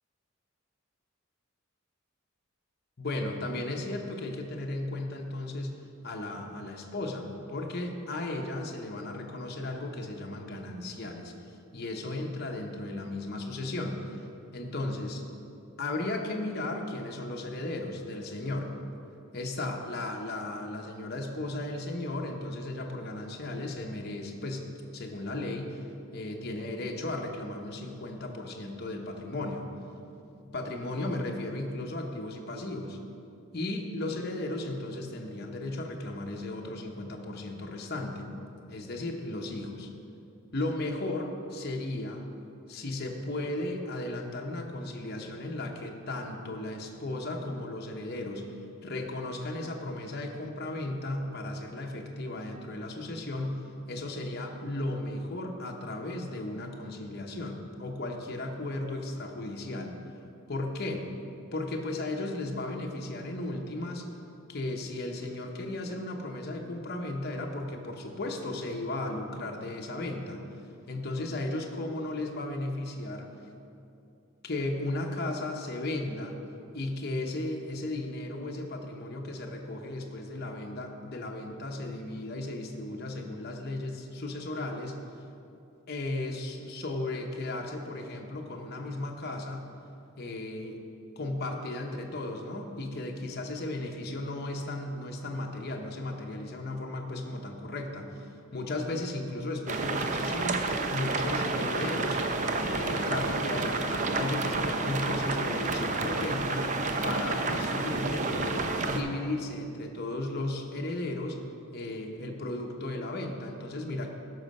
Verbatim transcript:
Bueno, también es cierto que hay que tener en cuenta entonces a la, a la esposa, porque a ella se le van a reconocer algo que se llaman gananciales, y eso entra dentro de la misma sucesión. Entonces, habría que mirar quiénes son los herederos del señor. Está la, la, la señora esposa del señor, entonces ella por gananciales se merece, pues según la ley, eh, tiene derecho a reclamar un cincuenta por ciento del patrimonio. Patrimonio me refiero incluso a activos y pasivos. Y los herederos entonces tendrían derecho a reclamar ese otro cincuenta por ciento restante, es decir, los hijos. Lo mejor sería si se puede adelantar una conciliación en la que tanto la esposa como los herederos reconozcan esa promesa de compra-venta para hacerla efectiva dentro de la sucesión. Eso sería lo mejor a través de una conciliación o cualquier acuerdo extrajudicial. ¿Por qué? Porque pues a ellos les va a beneficiar en últimas que si el señor quería hacer una promesa de compra-venta era porque por supuesto se iba a lucrar de esa venta. Entonces a ellos cómo no les va a beneficiar que una casa se venda y que ese, ese dinero o ese patrimonio que se recoge después de la, venta, de la venta se divida y se distribuya según las leyes sucesorales, es sobre quedarse, por ejemplo, con una misma casa eh, compartida entre todos, ¿no? Y que de quizás ese beneficio no es, tan, no es tan material, no se materializa de una forma pues como tan correcta. Muchas veces incluso después de dividirse entre todos los herederos eh, el producto de la venta. Entonces, mira,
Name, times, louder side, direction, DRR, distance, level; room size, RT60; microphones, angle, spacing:
voice 1, 3.0-11.3 11.7-14.3 14.5-15.2 15.8-18.7 19.3-24.7 24.9-25.8 26.1-29.7 30.5-33.0 33.5-38.3 38.7-39.9 40.5-42.3 42.7-48.4 48.8-59.9 60.5-61.1 61.5-64.1 64.5-70.4 70.9-73.3 74.4-76.4 76.7-85.0 85.9-89.7 90.2-90.8 91.2-100.6 100.9-102.2 102.7-106.8 107.0-111.4 111.7-114.1, left 2 dB, 50° left, 1 dB, 0.9 m, -35 dB
sound 1, 99.7-109.0, right 3 dB, 35° right, 0.6 m, -30 dB
13.0 x 5.7 x 5.4 m, 2.7 s
head